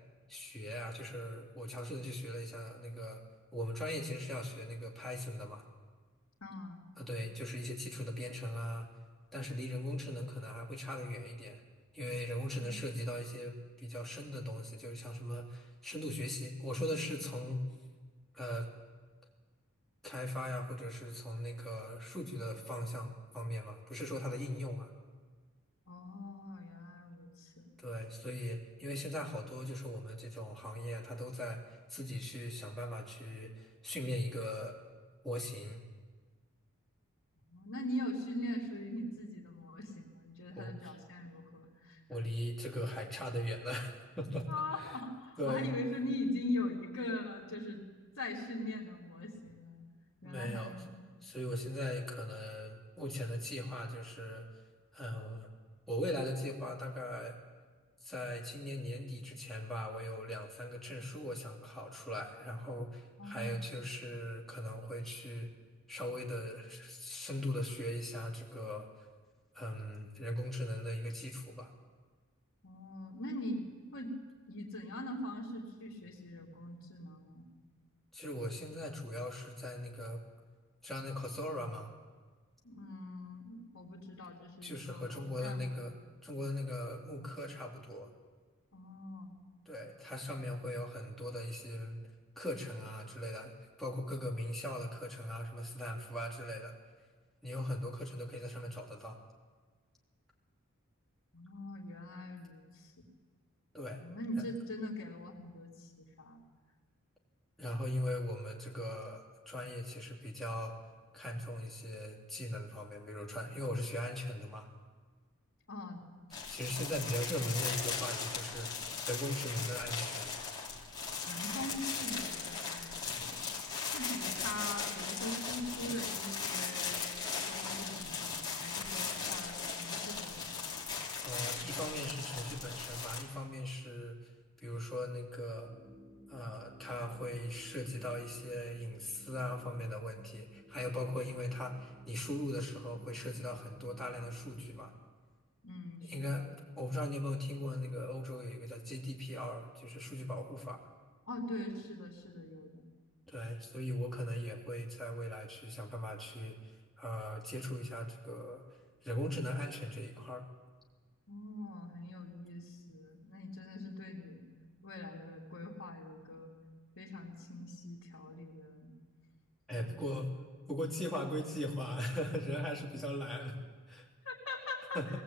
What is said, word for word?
学啊，就是我尝试的去学了一下那个，我们专业其实是要学那个 Python 的嘛。嗯啊，对，就是一些基础的编程啊，但是离人工智能可能还会差得远一点，因为人工智能涉及到一些比较深的东西，就是像什么深度学习。我说的是从呃开发呀，或者是从那个数据的方向方面嘛，不是说它的应用啊。哦，原来如此。对，所以因为现在好多就是我们这种行业，它都在自己去想办法去训练一个模型。哦那你有训练属于你自己的模型吗？你觉得它的表我现如何？我离这个还差得远呢。啊，我还以为对，说你已经有一个就是在训练的模型了，原来没有，还没有。所以我现在可能目前的计划就是，嗯，我未来的计划大概在今年年底之前吧，我有两三个证书我想考出来，然后还有就哦，是可能会去稍微的深度的学一下这个，嗯，人工智能的一个基础吧。哦，那你会以怎样的方式去学习人工智能呢？其实我现在主要是在那个，知道那 Coursera 吗？嗯，我不知道这是就是和中国的那个中国的那个慕课差不多。哦，对，它上面会有很多的一些课程啊之类的，包括各个名校的课程啊，什么斯坦福啊之类的，你有很多课程都可以在上面找得到。哦，原来如此。对，哦那你这真的给了我很多启发。然后因为我们这个专业其实比较看重一些技能方面，比如传，因为我是学安全的嘛。哦，其实现在比较热门的一个话题就是人工智能的安全。人工智能的安全是指它人工输出的一些东西吗？还是说它程序的本身？呃，一方面是程序本身吧，一方面是比如说那个呃，它会涉及到一些隐私啊方面的问题，还有包括因为它你输入的时候会涉及到很多大量的数据嘛。嗯，应该是的。我不知道你有没有听过那个欧洲有一个叫 G D P R，就是数据保护法。哦，对，是的，是的，有的。对，所以我可能也会在未来去想办法去呃接触一下这个人工智能安全这一块儿。哦，很有意思。那你真的是对你未来的规划有一个非常清晰条理的。哎，不过不过计划归计划，人还是比较懒。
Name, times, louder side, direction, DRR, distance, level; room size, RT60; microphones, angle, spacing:
voice 1, 0.3-3.2 3.5-5.7 7.0-8.9 9.3-11.6 11.9-17.7 18.3-18.7 20.0-24.9 27.8-34.8 35.2-35.8 40.6-40.9 42.1-44.5 44.8-45.0 45.4-45.7 50.2-50.7 51.2-54.5 54.9-55.5 55.9-57.4 58.0-65.5 65.9-68.9 69.5-71.7 78.1-80.2 80.8-81.9 84.6-85.9 86.2-88.1 89.7-92.0 92.4-93.5 93.8-96.7 97.4-99.2 103.7-104.0 107.6-110.8 111.1-114.7 116.5-118.7 119.0-120.4 131.2-134.2 134.6-135.7 136.3-144.9 146.0-146.5 146.8-150.9 153.3-158.6 159.0-160.5 169.7-170.4 170.7-173.6 173.9-174.1 174.9-175.1, left 1 dB, ahead, -3 dB, 3.4 m, -40 dB
voice 2, 6.4-6.8 12.6-12.8 25.9-27.7 37.5-42.0 44.5-47.8 48.2-49.9 50.2-51.1 63.2-63.6 72.6-74.1 74.5-77.5 82.6-85.8 88.7-89.4 101.3-103.1 104.0-106.4 115.7-116.0 121.2-123.4 123.8-127.1 127.5-130.8 145.6-146.5 151.3-152.9 161.3-164.4 164.8-166.5 167.0-168.9 169.8-170.0 174.2-175.0, left 1 dB, 65° left, -7 dB, 3.4 m, -42 dB
sound 1, 116.3-133.2, left 5 dB, 20° left, 3.0 m, -38 dB
sound 2, 135.6-144.8, left 1 dB, 20° right, 2.8 m, -58 dB
21.5 x 19.0 x 8.9 m, 1.4 s
head